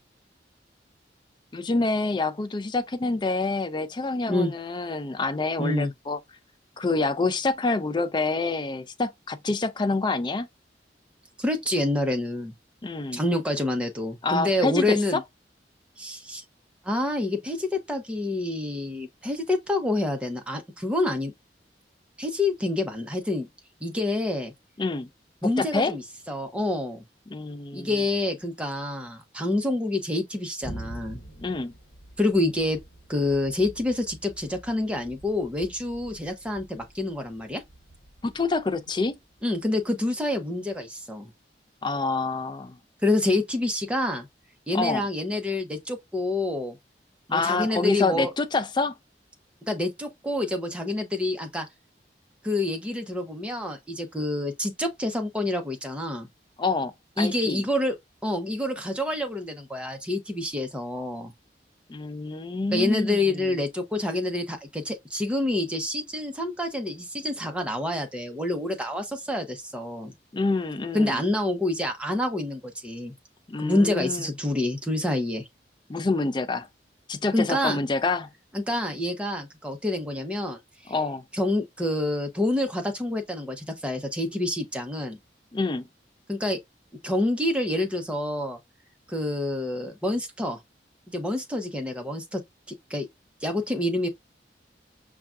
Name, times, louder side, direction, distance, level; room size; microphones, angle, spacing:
voice 1, 1.5-6.2 6.8-10.5 12.8-13.2 14.2-15.2 24.8-25.1 25.4-25.9 27.3-27.9 31.4-31.7 38.2-39.2 41.8-42.8 44.7-45.0 47.3-49.0 56.6-57.6 61.9-63.6 70.3-71.2 73.5-74.3 75.9-76.7 77.1-78.3 80.9-81.2 85.5-85.9, left 3 dB, 25° left, 0.4 m, -27 dB
voice 2, 5.6-5.9 11.4-12.5 13.1-15.2 16.0-16.4 16.8-21.3 22.2-23.5 23.8-24.5 25.4-27.0 27.7-31.2 32.2-32.8 33.1-37.6 39.4-41.3 43.0-44.3 44.7-46.8 47.3-48.3 49.7-51.7 52.4-56.3 57.2-57.9 58.2-61.3 62.7-70.1 70.9-73.2 73.6-75.5 77.3-77.8 78.5-80.6 80.8-80.9 81.3-85.2 86.3-86.6 87.0-88.6 89.1-90.6 91.1-92.4 92.7-93.1 93.4-94.1, left 1 dB, 5° right, 0.8 m, -27 dB
Thunder, 30.6-40.0, right 1 dB, 75° left, 1.2 m, -46 dB
5.6 x 2.4 x 2.4 m
head